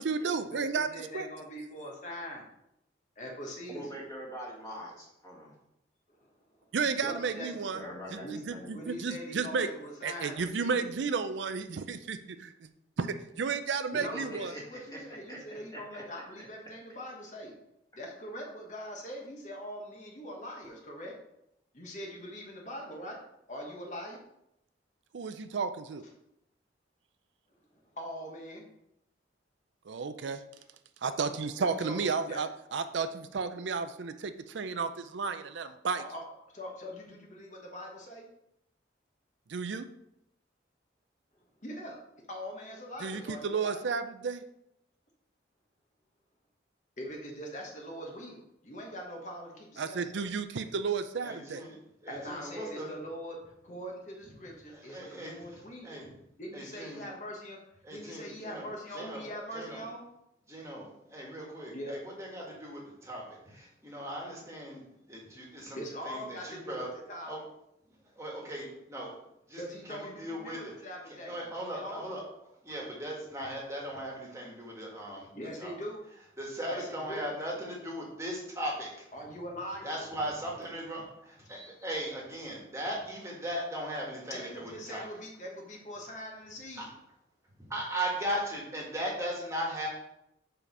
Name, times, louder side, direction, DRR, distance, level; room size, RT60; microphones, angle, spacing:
voice 1, 0.0-0.9 1.1-1.3 6.7-7.8 8.1-8.2 8.5-9.7 10.0-12.7 13.0-14.5 25.1-26.0 29.9-30.4 31.0-36.0 39.5-39.9 43.0-44.4 49.8-51.6, right 5 dB, 80° right, 10 dB, 0.5 m, -32 dB
voice 2, 0.5-2.4 3.2-3.9 6.2-6.3 7.0-7.5 8.2-8.4 8.7-11.0 13.9-17.5 17.9-21.1 21.7-23.2 23.5-24.2 27.9-28.7 31.6-32.0 32.3-32.4 36.0-36.2 36.5-38.2 41.6-42.0 42.3-43.9 47.0-50.3 52.1-53.4 53.6-56.0 56.4-57.6 57.9-60.0 61.7-62.0 65.8-67.3 69.6-71.4 71.7-72.1 75.3-76.0 76.7-77.3 79.1-80.0 84.3-86.9, equal, 40° left, 0 dB, 1.2 m, -42 dB
voice 3, 3.7-5.5 7.7-8.7 13.9-16.0 16.4-16.5, equal, 20° left, -4 dB, 2.0 m, -44 dB
voice 4, 51.2-51.8 52.0-52.9 54.7-56.1 56.5-57.1 57.8-59.2 59.5-59.8 60.5-66.9 67.3-67.4 68.1-69.1 69.5-72.2 72.6-75.3 75.6-75.7 76.4-79.0 79.8-85.0 86.7-86.8 87.6-89.9, right 1 dB, 15° right, -2 dB, 1.6 m, -38 dB
5.0 x 4.9 x 6.0 m, 0.81 s
head